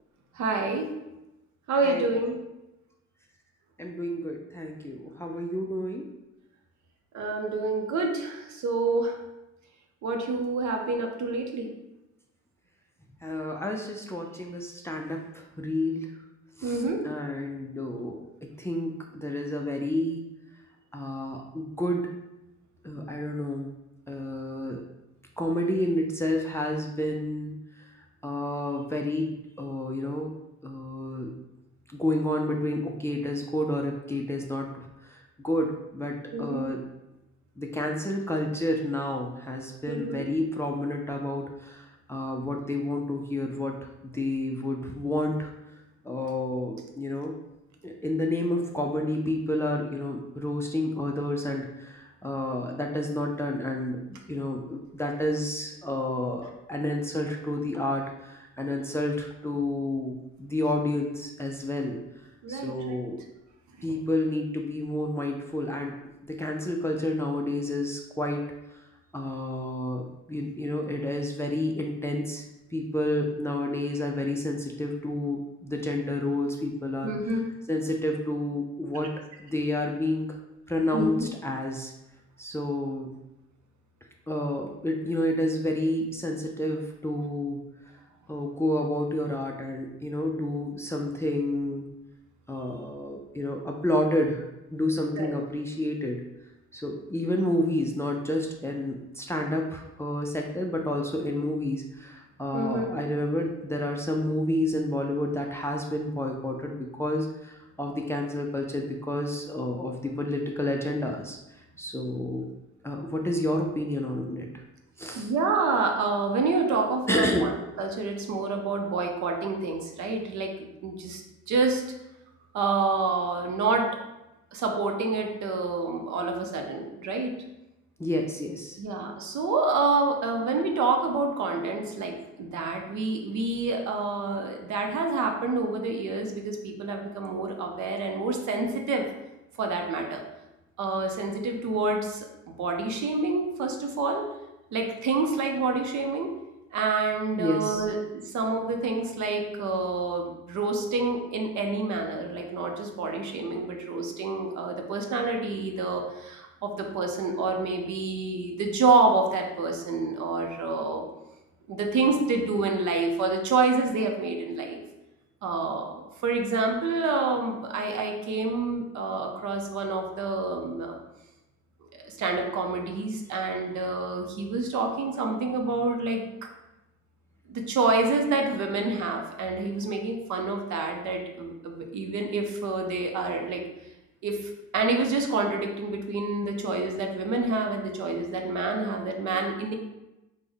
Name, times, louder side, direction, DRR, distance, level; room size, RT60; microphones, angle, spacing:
voice 1, 0.3-0.9 1.7-2.4 7.1-9.2 10.0-11.7 16.6-17.1 36.3-36.6 39.9-40.2 62.4-62.9 77.0-77.5 80.9-81.2 95.2-95.3 102.5-102.9 115.2-121.2 121.5-121.8 122.5-123.9 124.5-127.3 128.8-139.1 139.6-140.2 140.8-144.2 144.7-146.3 146.7-161.1 161.7-164.8 165.4-165.9 166.2-171.0 172.0-176.2 177.5-183.6 184.2-189.7, right 3 dB, 70° right, 3 dB, 0.6 m, -28 dB
voice 2, 3.8-6.1 13.2-16.1 16.6-20.3 20.9-22.2 22.8-23.7 24.1-24.8 25.4-27.9 28.2-30.4 30.6-31.3 31.9-36.8 37.6-45.5 46.0-47.4 47.8-62.0 62.5-63.2 63.8-65.9 66.2-68.4 69.1-72.5 72.7-77.1 77.7-79.1 79.4-80.4 80.7-81.9 82.4-83.1 84.3-87.6 88.3-91.9 92.5-96.2 96.7-111.4 111.8-112.5 112.8-114.6 115.0-115.3 117.1-117.5 128.0-128.8 147.4-147.9, left 1 dB, 10° left, 0 dB, 0.3 m, -30 dB
3.4 x 2.1 x 3.4 m, 0.95 s
cardioid pair, 90°, 30 cm